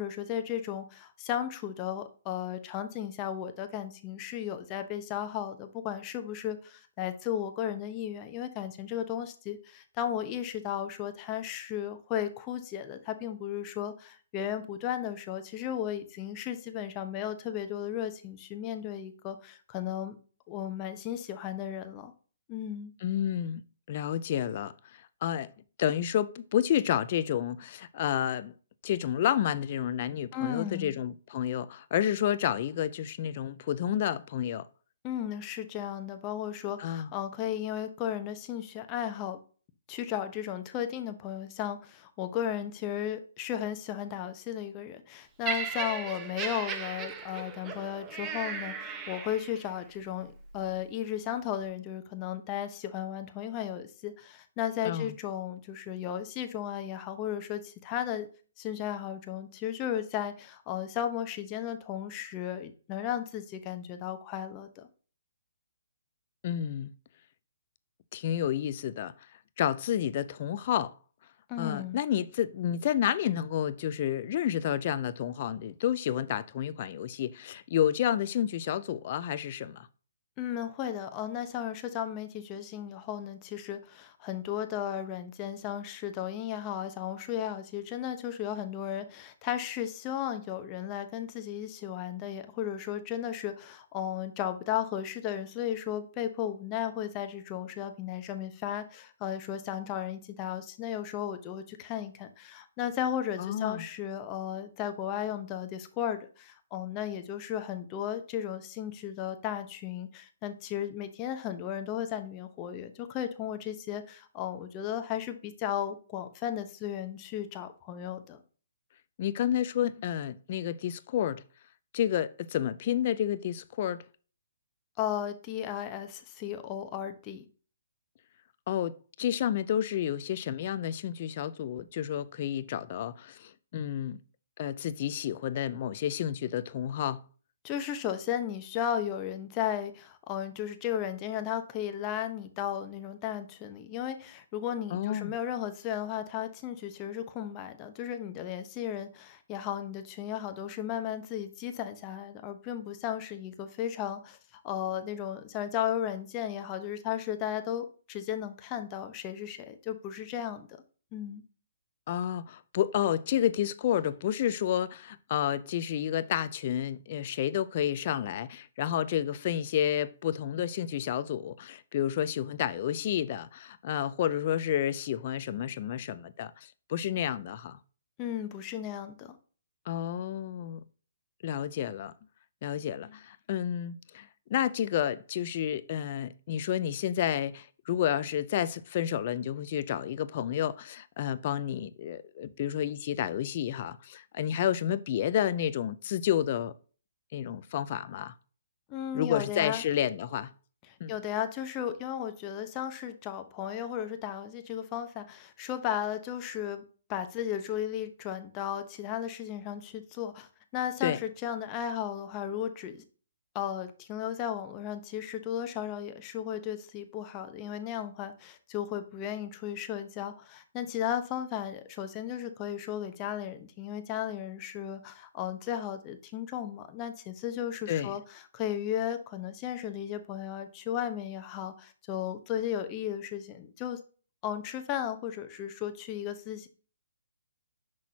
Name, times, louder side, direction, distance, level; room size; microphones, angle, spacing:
voice 1, 0.0-20.2 20.5-22.1 22.5-22.9 30.3-30.9 35.0-39.4 39.9-58.3 58.6-64.9 71.5-72.0 80.4-118.4 125.0-127.5 137.6-160.7 161.1-161.4 178.2-179.4 198.9-199.8 201.1-206.8 207.1-213.0 213.5-234.0 234.4-236.7, left 10 dB, 25° left, 0.8 m, -35 dB
voice 2, 23.0-23.6 23.9-24.7 25.0-25.5 25.8-28.5 28.8-34.7 36.8-37.1 54.8-55.1 66.4-66.9 68.1-69.1 69.6-70.9 71.6-79.9 103.4-103.8 119.2-121.4 121.9-124.0 128.7-134.2 134.6-137.2 144.9-145.3 162.1-177.8 179.9-180.8 181.4-182.1 182.6-196.7 197.3-198.3 199.1-200.5 201.0-201.1 211.0-211.2 227.9-228.1, left 10 dB, 45° left, 0.5 m, -30 dB
Laughter, 45.4-49.7 50.5-50.7, right 6 dB, 20° right, 0.8 m, -36 dB
6.0 x 6.0 x 2.8 m
hypercardioid pair, 155°, 0 cm